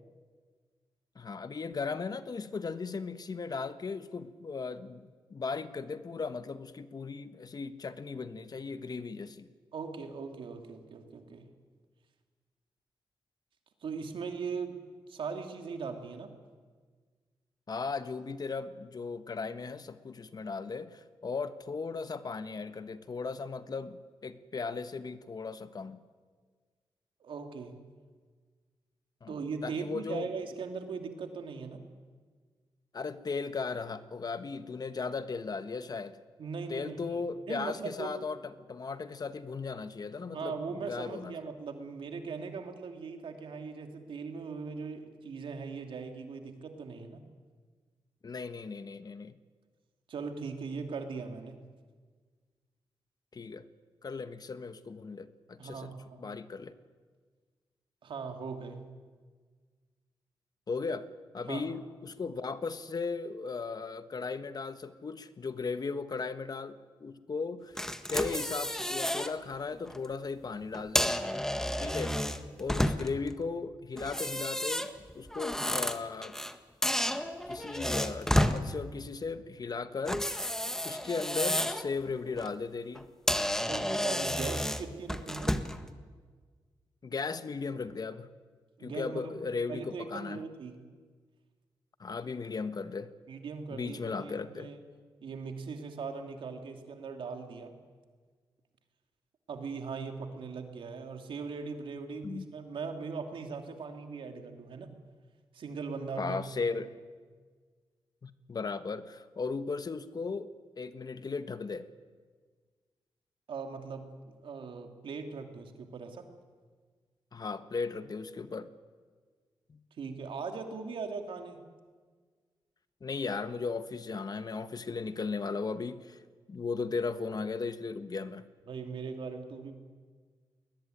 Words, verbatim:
हाँ, अभी ये गरम है ना, तो इसको जल्दी से मिक्सी में डाल के उसको अ, बारीक कर दे पूरा, मतलब उसकी पूरी ऐसी चटनी बननी चाहिए, ग्रेवी जैसी। Okay okay okay okay okay okay. तो इसमें ये सारी चीज़ें ही डालनी है ना? हाँ, जो भी तेरा जो कढ़ाई में है सब कुछ उसमें डाल दे। और थोड़ा सा पानी ऐड कर दे, थोड़ा सा मतलब एक प्याले से भी थोड़ा सा कम। ओके। तो ये हाँ, ताकि तेल वो भी जो, जाएगा इसके अंदर, कोई दिक्कत तो नहीं है ना? अरे तेल का रहा होगा, अभी तूने ज्यादा तेल डाल दिया शायद। नहीं नहीं तेल नहीं तो नहीं नहीं, प्याज के साथ मतलब। और ट- टमाटर के साथ ही भुन जाना चाहिए था ना, हाँ मतलब वो मैं गायब समझ होना गया, चाहिए। मतलब मेरे कहने का मतलब यही था कि हाँ ये जैसे तेल में हुए जो चीज़ें हैं ये जाएगी, कोई दिक्कत तो नहीं है ना? नहीं नहीं नहीं नहीं नहीं नहीं। चलो ठीक है, ये कर दिया मैंने। ठीक है, कर ले, मिक्सर में उसको भून ले, अच्छे हाँ से छु- हाँ बारीक कर ले। हाँ, हो गए। हो गया। अभी हाँ उसको वापस से अ, कढ़ाई में डाल, सब कुछ जो ग्रेवी है वो कढ़ाई में डाल। उसको तेरे हिसाब से, तू अकेला खा रहा है तो थोड़ा सा ही पानी डाल दे, ठीक है। और उस ग्रेवी को हिलाते हिलाते उसको अ, किसी अ, चम्मच से और किसी से हिलाकर उसके अंदर सेव रेवड़ी डाल दे तेरी। गैस कितनी रखनी है? गैस मीडियम रख दे अब, क्योंकि गैस अब मतलब रेवड़ी पहले को तो एकदम पकाना लो है। थी। हाँ, अभी मीडियम कर दे, मीडियम कर दी बीच में ला मैंने। के रख दे। हमने ये मिक्सी से सारा निकाल के इसके अंदर डाल दिया। अभी हाँ ये पकने लग गया है। और सेव रेवड़ी रेवड़ी इसमें मैं अभी अपने हिसाब से पानी भी ऐड कर लूँ, है ना? सिंगल बंदा मैं हाँ, हूँ। सेव बराबर। और ऊपर से उसको एक मिनट के लिए ढक दे। अ, मतलब प्लेट रख दूँ इसके ऊपर ऐसा? हाँ, प्लेट रख दे उसके ऊपर। ठीक है, आ जा तू भी आ जा खाने। नहीं यार, मुझे ऑफिस जाना है, मैं ऑफिस के लिए निकलने वाला हूँ अभी। वो तो तेरा फोन आ गया था इसलिए रुक गया मैं। भाई मेरे कारण तू भी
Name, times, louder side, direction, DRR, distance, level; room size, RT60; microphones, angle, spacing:
voice 1, 1.1-9.5 17.7-26.0 29.2-29.4 29.6-30.3 32.9-36.2 36.7-38.4 38.7-40.6 40.9-41.3 48.2-49.3 53.3-53.6 54.0-55.9 56.2-56.7 60.7-61.1 61.3-67.8 68.1-71.1 71.8-72.1 72.6-76.4 77.5-80.5 80.8-83.1 87.0-88.3 88.8-90.4 92.0-93.1 93.7-94.7 102.2-102.5 106.2-106.9 108.2-110.5 110.8-111.9 117.3-118.7 119.7-119.8 123.0-126.2 126.5-128.4, left 4 dB, 50° left, 12 dB, 1.3 m, -37 dB
voice 2, 9.7-11.4 13.8-14.7 15.1-16.3 27.2-27.7 29.3-31.8 36.4-37.2 37.5-38.1 40.3-47.2 50.1-51.6 55.6-56.4 58.0-58.8 61.5-61.7 72.0-72.4 83.6-85.5 88.8-89.3 89.7-90.7 93.3-94.8 95.2-97.7 99.5-104.9 105.5-106.4 106.7-106.8 113.5-114.1 114.4-116.2 120.0-121.6 128.7-129.7, right 5 dB, 75° right, 5 dB, 2.8 m, -39 dB
sound 1, 67.8-69.3 69.7-70.0 70.7-73.3 74.0-76.5 76.8-78.6 80.0-81.9 82.2-82.5 82.9-83.0 83.3-85.8, left 1 dB, 5° left, 1.5 m, -31 dB
20.5 x 20.5 x 9.3 m, 1.5 s
cardioid pair, 70°, 9 cm